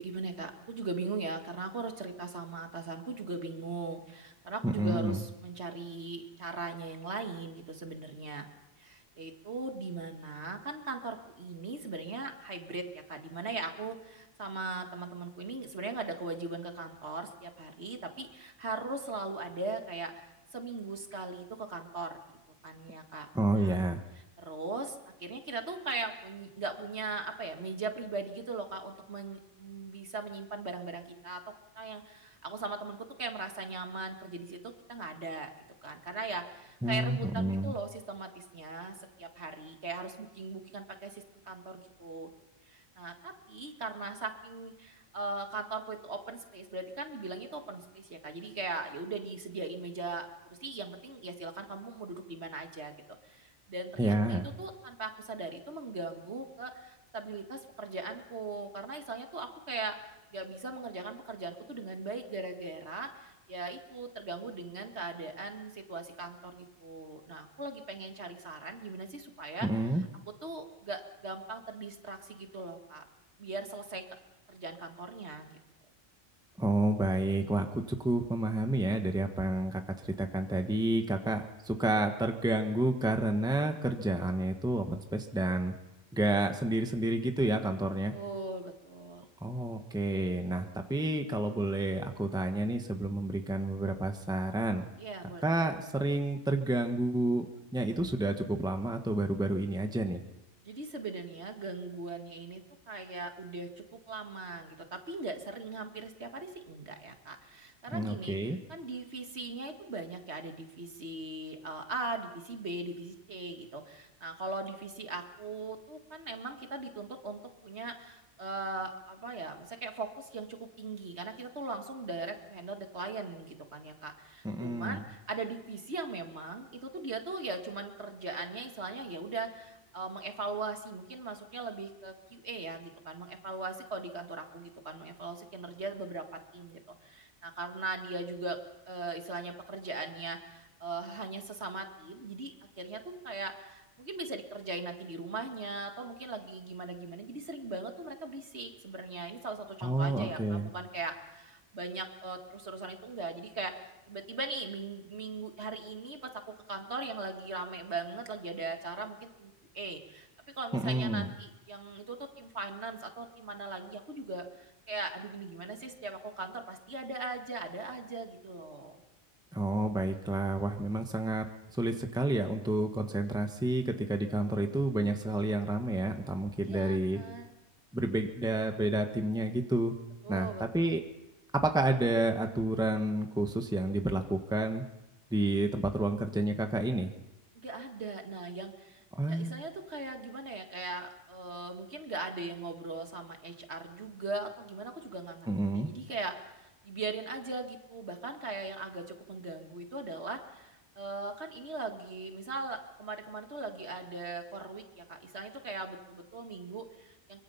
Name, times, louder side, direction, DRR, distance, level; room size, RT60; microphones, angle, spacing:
voice 1, 0.0-8.5 8.8-22.2 22.6-23.3 23.6-23.9 24.4-31.4 31.8-35.5 35.8-42.3 42.7-52.9 53.2-69.7 70.4-73.0 73.4-74.0 74.5-75.6 88.1-89.3 95.0-95.4 100.6-102.6 102.9-138.6 138.9-156.3 156.7-160.3 160.6-169.0 176.6-177.5 180.2-181.0 187.6-207.4, right 3 dB, 65° right, 5 dB, 2.2 m, -39 dB
voice 2, 4.6-5.2 23.3-24.0 36.8-37.7 54.0-54.5 69.6-70.0 76.6-85.7 86.1-88.1 89.4-94.9 95.4-97.4 97.7-100.2 107.9-108.6 124.4-125.0 149.8-150.7 160.7-161.3 169.5-171.5 171.7-177.2 177.9-180.0 180.3-181.0 181.5-184.9 185.3-187.1 189.2-189.6 195.5-195.9, right 1 dB, 5° right, 6 dB, 1.3 m, -30 dB
24.0 x 23.5 x 5.7 m, 1.0 s
omnidirectional pair, 1.2 m